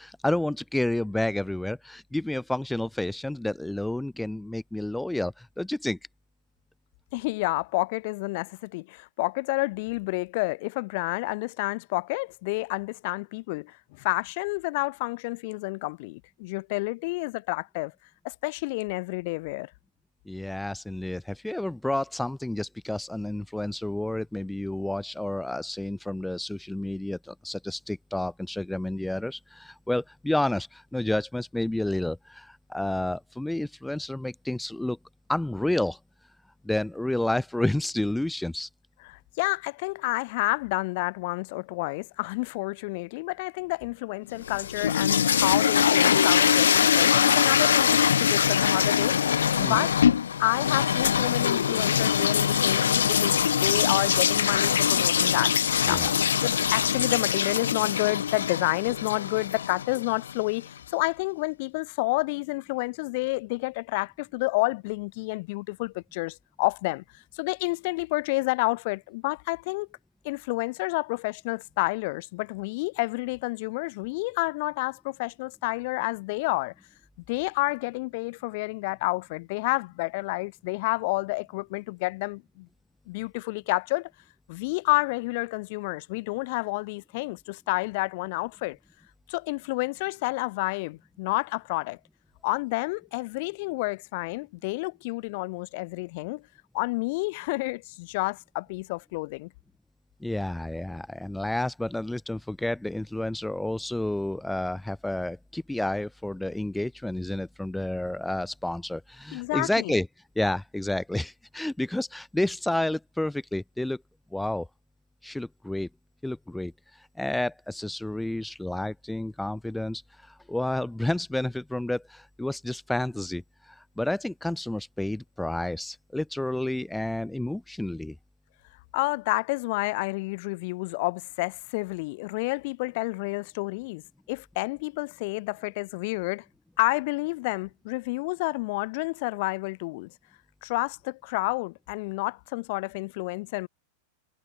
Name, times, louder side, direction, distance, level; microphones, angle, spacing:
voice 1, 0.0-6.0 20.3-35.0 35.3-36.0 36.6-38.7 49.6-49.8 55.9-56.1 100.2-110.1 110.4-114.0 114.3-114.7 115.2-115.9 116.2-128.2, left 1 dB, 5° left, 1.9 m, -30 dB
voice 2, 7.1-17.9 18.2-19.7 39.4-49.2 49.6-50.0 50.4-55.6 55.9-69.9 70.2-76.7 77.3-82.7 83.1-84.1 84.5-88.8 89.3-92.0 92.4-96.4 96.7-99.5 109.3-110.0 128.9-134.0 134.3-136.4 136.8-140.1 140.6-143.7, left 25 dB, 50° left, 6.0 m, -29 dB
sound 1, 44.4-60.4, left 8 dB, 65° left, 1.1 m, -23 dB
figure-of-eight pair, 90°, 0 cm